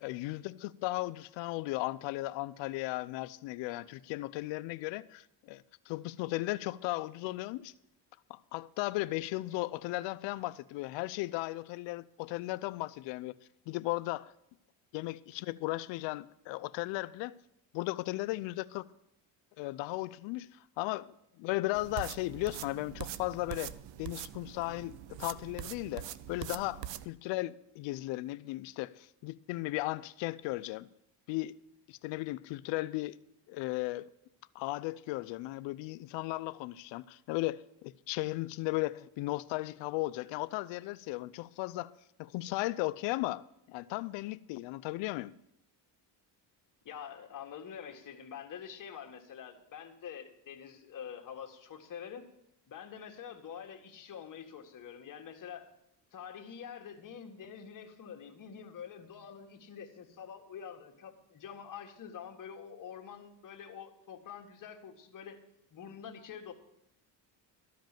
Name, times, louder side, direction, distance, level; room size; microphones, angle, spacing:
voice 1, 0.0-7.7 8.3-13.3 13.7-14.3 14.9-17.3 17.7-18.9 19.6-30.9 31.3-31.6 31.9-33.2 33.5-34.1 34.5-41.9 42.2-45.3, left 19 dB, 90° left, 0.6 m, -36 dB
sound 1, 21.7-27.1, right 12 dB, 75° right, 0.7 m, -43 dB
voice 2, 46.8-52.2 52.7-55.7 56.1-65.4 65.7-66.5, left 8 dB, 45° left, 1.8 m, -46 dB
13.5 x 5.2 x 9.0 m
cardioid pair, 105°, 43 cm